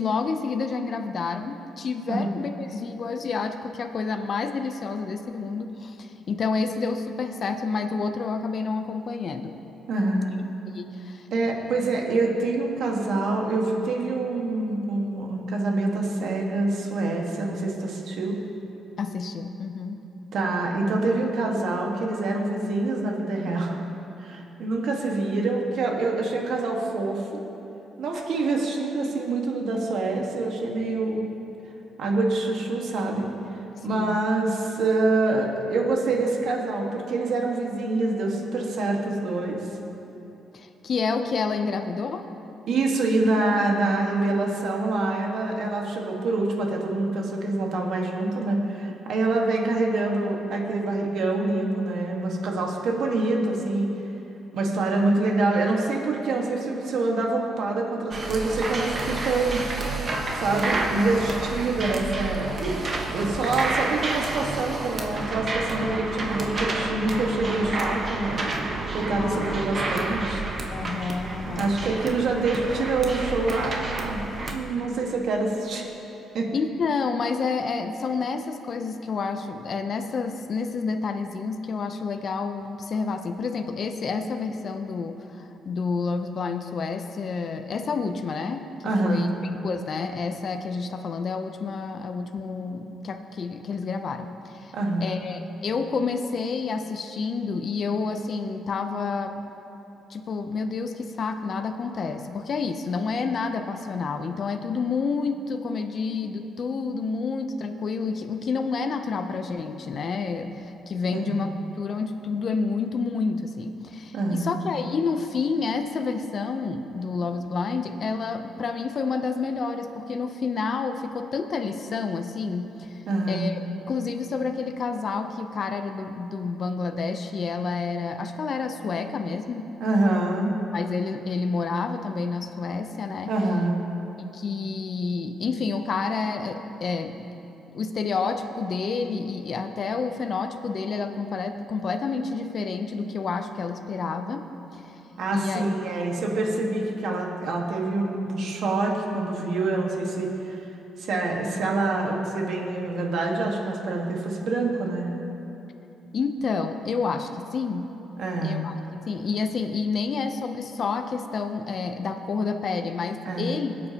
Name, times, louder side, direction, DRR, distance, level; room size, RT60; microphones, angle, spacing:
voice 1, 0.0-9.6 10.7-11.3 19.0-20.0 33.9-34.2 40.5-42.3 69.2-69.7 70.7-71.7 76.5-89.3 89.6-94.7 95.0-99.4 100.1-123.0 123.3-123.6 123.9-129.7 130.7-133.3 134.3-137.3 137.7-144.5 144.7-144.9 145.3-145.6 156.1-157.9 158.4-163.7, left 4 dB, 50° left, 6 dB, 0.6 m, -29 dB
voice 2, 9.9-10.5 11.3-18.4 20.3-23.8 24.2-27.4 28.0-31.2 32.0-33.3 33.8-39.6 42.7-53.9 54.5-59.6 60.4-62.9 63.1-68.4 68.9-70.5 71.6-75.8 76.3-76.5 88.8-89.3 94.7-95.2 111.1-111.4 114.1-114.6 123.1-123.5 129.8-130.5 133.3-133.8 145.2-150.7 151.0-155.2 158.2-158.6 163.2-163.5, right 2 dB, 70° right, 0 dB, 1.5 m, -26 dB
sound 1, 58.1-74.5, right 2 dB, 40° right, 1.2 m, -30 dB
23.0 x 8.4 x 2.9 m, 3.0 s
cardioid pair, 90°, 0 cm